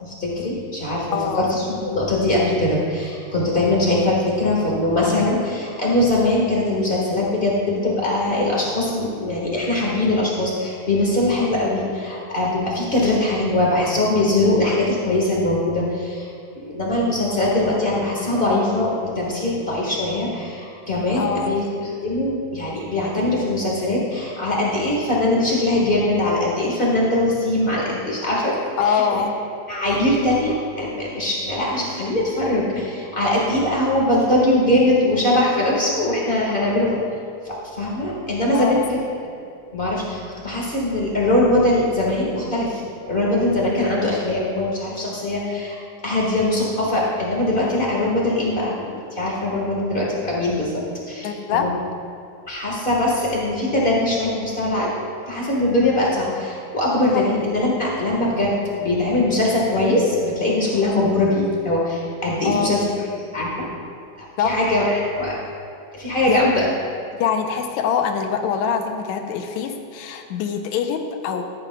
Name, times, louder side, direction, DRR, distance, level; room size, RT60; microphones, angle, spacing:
voice 1, 0.0-16.3 16.5-29.2 29.7-37.0 37.4-39.0 39.7-42.8 43.1-45.7 46.0-51.7 52.5-55.0 55.3-62.9 63.3-63.7 64.4-65.3 65.9-66.6, left 1 dB, 55° left, -4 dB, 0.5 m, -21 dB
voice 2, 1.1-1.5 21.2-21.5 28.8-29.3 36.6-36.7 38.5-38.9 51.2-51.7 57.1-57.2 62.4-62.7 64.4-64.6 66.3-66.4 67.2-71.4, left 7 dB, 80° left, 5 dB, 1.8 m, -24 dB
14.5 x 9.9 x 2.2 m, 2.6 s
omnidirectional pair, 3.6 m